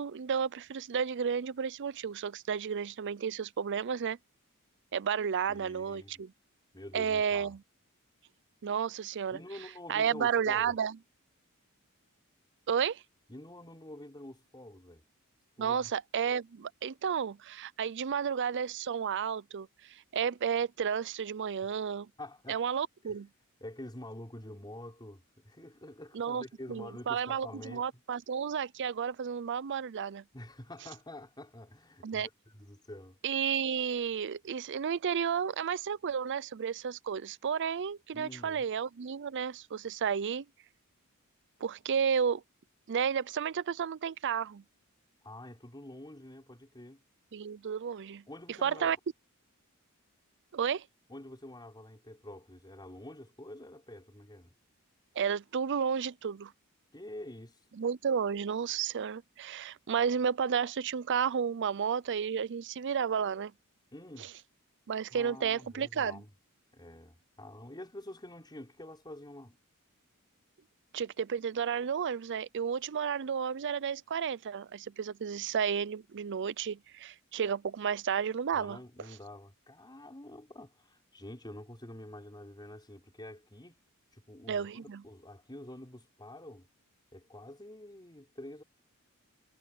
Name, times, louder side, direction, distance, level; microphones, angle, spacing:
voice 1, 0.0-4.2 4.9-6.3 6.9-7.6 8.6-9.4 9.9-10.9 12.7-13.0 15.6-19.7 20.1-22.1 22.5-23.3 26.1-26.4 26.7-30.2 32.0-32.3 33.2-40.4 41.6-42.4 42.9-44.6 47.3-48.2 48.6-49.0 50.5-50.8 55.2-56.5 57.8-63.5 64.9-66.2 70.9-78.8 84.5-85.0, right 7 dB, 55° right, 0.5 m, -32 dB
voice 2, 5.5-6.2 6.7-7.5 9.3-10.8 13.3-15.0 15.6-15.9 21.6-21.7 22.2-22.6 23.0-23.2 23.6-27.9 30.3-33.2 38.1-38.7 45.2-47.0 48.3-49.0 51.1-54.5 56.9-57.6 63.9-64.3 65.1-66.3 66.7-69.6 78.5-83.8 84.1-86.7 87.1-88.6, left 1 dB, 20° left, 4.7 m, -47 dB
head